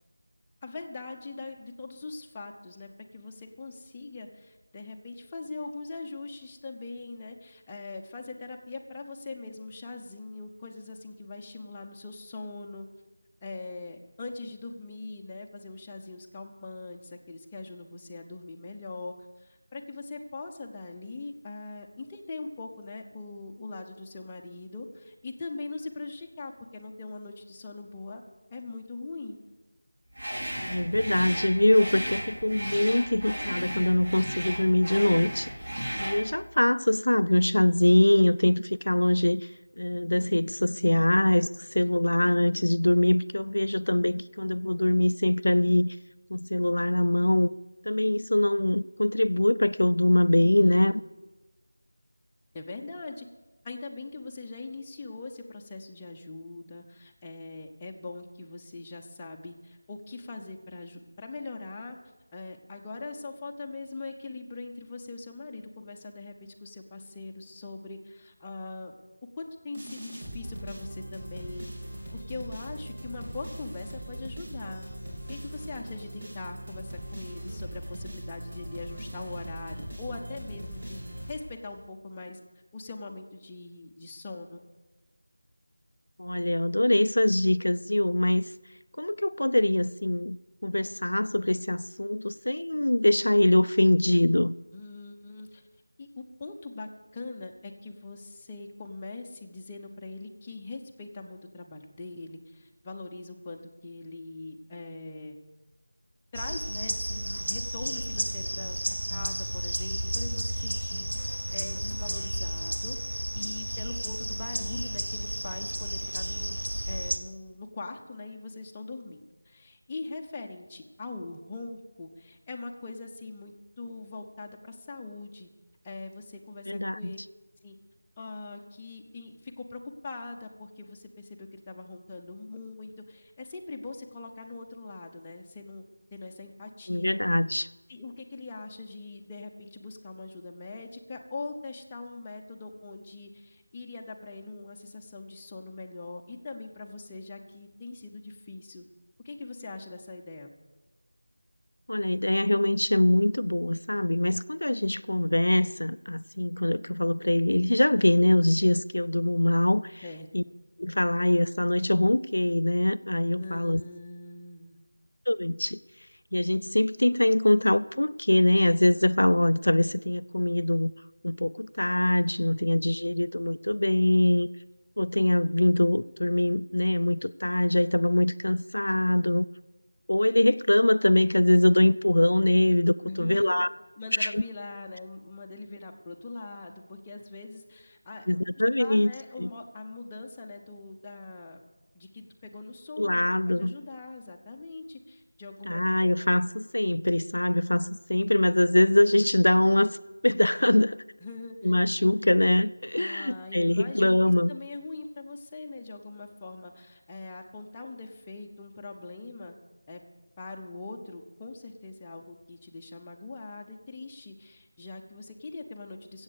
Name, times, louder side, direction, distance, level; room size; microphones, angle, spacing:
voice 1, 0.6-12.9 13.4-28.2 28.5-29.4 50.5-50.9 52.5-53.3 53.6-62.0 62.3-68.9 69.4-71.7 72.1-74.8 75.3-81.0 81.3-82.4 82.7-84.6 94.7-95.6 96.0-105.4 106.3-116.6 116.9-125.5 125.8-127.2 127.6-127.7 128.2-135.8 136.1-137.1 137.9-148.8 149.2-150.5 160.0-160.3 163.4-164.8 183.0-183.6 184.0-188.3 188.8-191.6 191.9-196.1 201.2-201.7 203.0-204.2 204.5-209.6 209.9-210.0 210.4-216.2, left 3 dB, 15° left, 0.8 m, -41 dB
sound 1, 30.1-36.3, equal, 65° right, 3.4 m, -35 dB
voice 2, 30.6-35.5 36.0-39.5 39.8-46.0 46.3-47.5 47.9-50.9 86.2-88.5 89.0-90.4 90.6-94.5 126.7-127.1 136.9-137.7 151.9-160.0 160.3-160.4 160.8-163.8 165.3-165.8 166.3-170.9 171.2-174.5 175.0-179.5 180.1-183.7 184.2-184.4 188.3-189.1 189.4-189.5 193.0-193.7 195.7-200.0 200.2-201.0 201.6-204.5, left 1 dB, 85° left, 0.4 m, -23 dB
sound 2, 69.7-81.9, equal, 30° right, 3.4 m, -40 dB
sound 3, 106.3-117.2, right 1 dB, 85° right, 1.1 m, -32 dB
15.0 x 8.0 x 6.5 m
figure-of-eight pair, 175°, 0 cm